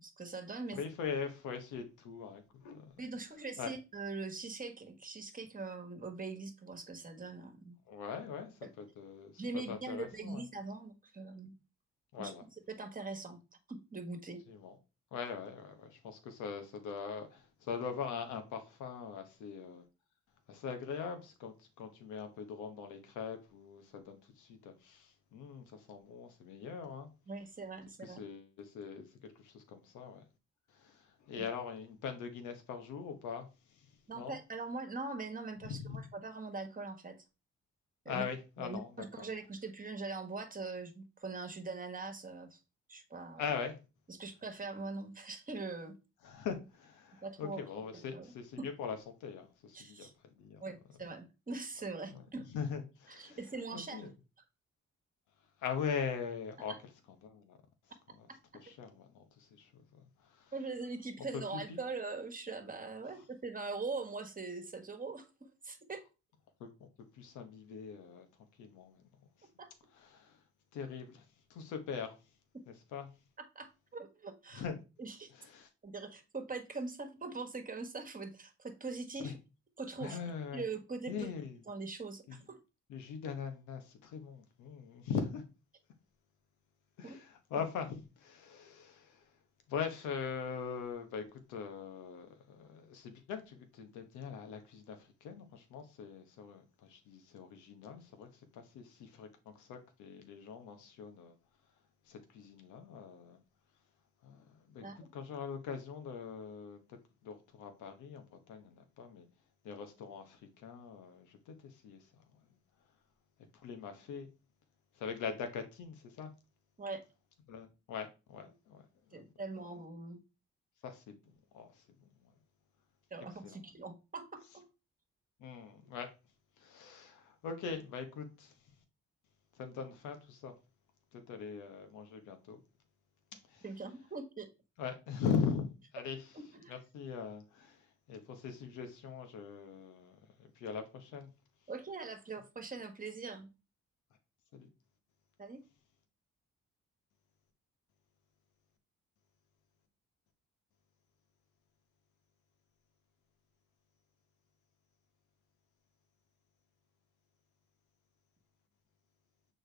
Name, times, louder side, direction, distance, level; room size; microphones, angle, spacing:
voice 1, 0.0-0.8 3.0-7.8 8.6-8.7 9.4-11.5 12.2-12.3 12.7-13.4 13.7-14.4 27.3-28.2 31.3-31.5 34.1-37.1 38.0-38.3 38.6-42.6 42.9-43.4 44.1-45.9 47.2-47.6 47.9-48.3 48.6-48.7 49.7-50.1 50.6-52.5 53.1-54.1 56.7-56.8 58.3-58.4 60.5-65.3 65.6-66.0 69.6-69.7 73.5-74.6 75.0-75.3 75.8-79.3 79.8-80.2 80.5-81.3 81.7-82.6 87.0-87.2 104.8-105.0 116.8-117.0 119.1-120.2 123.1-124.6 133.6-134.5 136.5-136.8 141.7-143.5 145.4-145.6, right 3 dB, 30° right, 1.5 m, -42 dB
voice 2, 0.7-2.8 3.6-3.7 7.9-8.5 8.8-10.4 12.1-12.4 14.5-14.7 15.1-19.8 20.5-27.1 28.0-30.2 30.7-33.5 34.1-34.3 35.6-36.0 38.1-39.3 43.4-43.8 46.2-50.1 50.4-50.6 52.1-52.2 52.5-53.4 53.7-54.1 55.6-56.7 57.2-57.6 58.1-58.3 58.6-60.5 61.3-61.8 66.6-66.7 67.1-68.3 68.6-69.1 70.0-70.4 70.7-72.1 72.7-73.1 74.5-74.7 75.4-75.7 79.2-79.4 80.0-80.6 81.1-81.6 82.3-82.4 82.9-85.4 87.0-89.2 89.7-101.4 102.1-103.4 104.2-104.8 105.1-106.8 107.2-109.3 109.6-112.0 113.6-114.3 115.0-116.3 117.5-118.8 119.1-119.2 120.8-121.2 121.5-121.8 123.4-123.6 125.4-126.1 126.6-128.5 129.6-130.5 131.1-132.6 133.5-133.6 134.8-135.7 135.9-136.2 136.7-137.8 138.1-141.3 144.5-144.7, left 6 dB, 90° left, 1.1 m, -42 dB
6.4 x 4.4 x 3.3 m
supercardioid pair, 65°, 29 cm